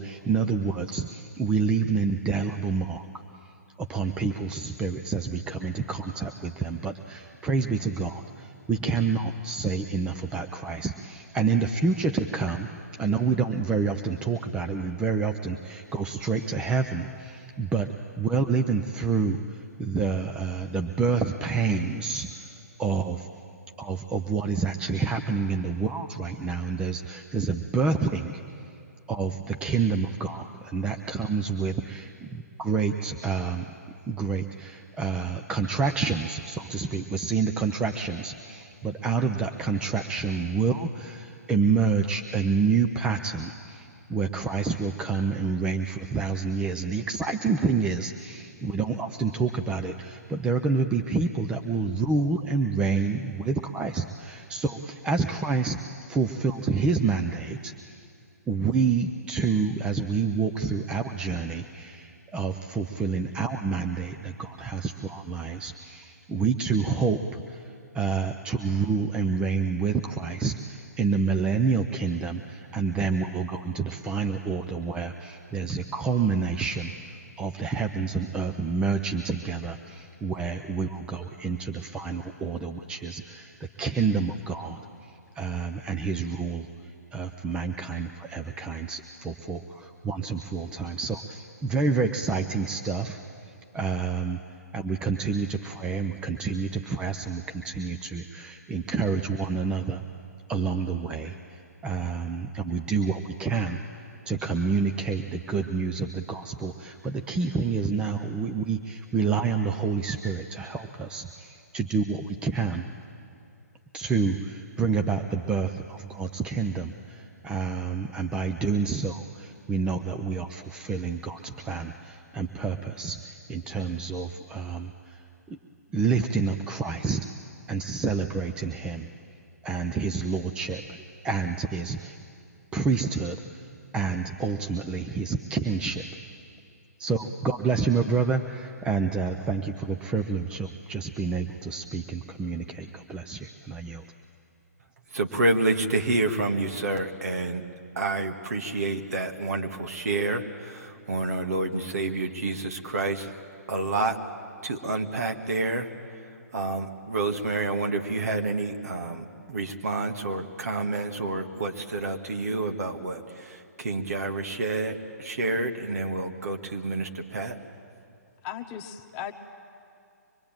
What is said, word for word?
In other words, we leave an indelible mark upon people's spirits as we come into contact with them. But praise be to God, we cannot say enough about Christ. And in the future to come, I know we don't very often talk about it, we very often go straight to heaven, but we're living through the uh, the birth pains of, of of what is actually happening in the world right now. And there's there's a birthing of the kingdom of God, and that comes with great um, great uh, contractions, so to speak. We're seeing the contractions, but out of that contraction will emerge a new pattern where Christ will come and reign for a thousand years. And the exciting thing is, we don't often talk about it, but there are going to be people that will rule and reign with Christ. So as Christ fulfilled his mandate, we too, as we walk through our journey of fulfilling our mandate that God has for our lives, we too hope uh, to rule and reign with Christ in the millennial kingdom, and then we will go into the final order where there's a culmination of the heavens and earth merging together, where we will go into the final order, which is the kingdom of God um, and his rule uh, for mankind forever kinds for, for once and for all time. So very, very exciting stuff. Um, and we continue to pray, and we continue to press, and we continue to encourage one another along the way. Um, and we do what we can to communicate the good news of the gospel. But the key thing is now we, we rely on the Holy Spirit to help us to do what we can to bring about the birth of God's kingdom. Um, and by doing so, we know that we are fulfilling God's plan and purpose in terms of um, lifting up Christ and celebrating him and his lordship and his priesthood and ultimately his kinship. So God bless you, my brother, and uh, thank you for the privilege of just being able to speak and communicate. God bless you, and I yield. It's a privilege to hear from you, sir, and I appreciate that wonderful share on our Lord and Savior Jesus Christ. A lot to unpack there. Um, Rosemary, I wonder if you had any um, response or comments or what stood out to you about what King Jairus shared, and then we'll go to Minister Pat. I just, I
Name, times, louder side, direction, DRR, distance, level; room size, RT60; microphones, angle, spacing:
voice 1, 0.0-3.1 3.8-12.7 13.0-17.9 18.2-22.5 22.8-23.3 23.8-28.8 29.1-33.7 34.1-58.0 58.5-94.4 94.7-100.0 100.5-112.8 113.9-125.6 125.9-127.3 127.7-129.1 129.6-131.0 131.2-132.2 132.7-133.7 133.9-136.1 137.0-144.1, right 5 dB, 10° right, 5 dB, 0.7 m, -28 dB
voice 2, 145.1-147.6 148.0-153.3 153.7-154.2 154.6-155.9 156.5-167.5, right 2 dB, 65° right, 4 dB, 1.9 m, -28 dB
voice 3, 168.4-169.3, left 10 dB, 25° left, 6 dB, 1.3 m, -36 dB
25.0 x 21.5 x 9.0 m, 2.5 s
figure-of-eight pair, 130°, 9 cm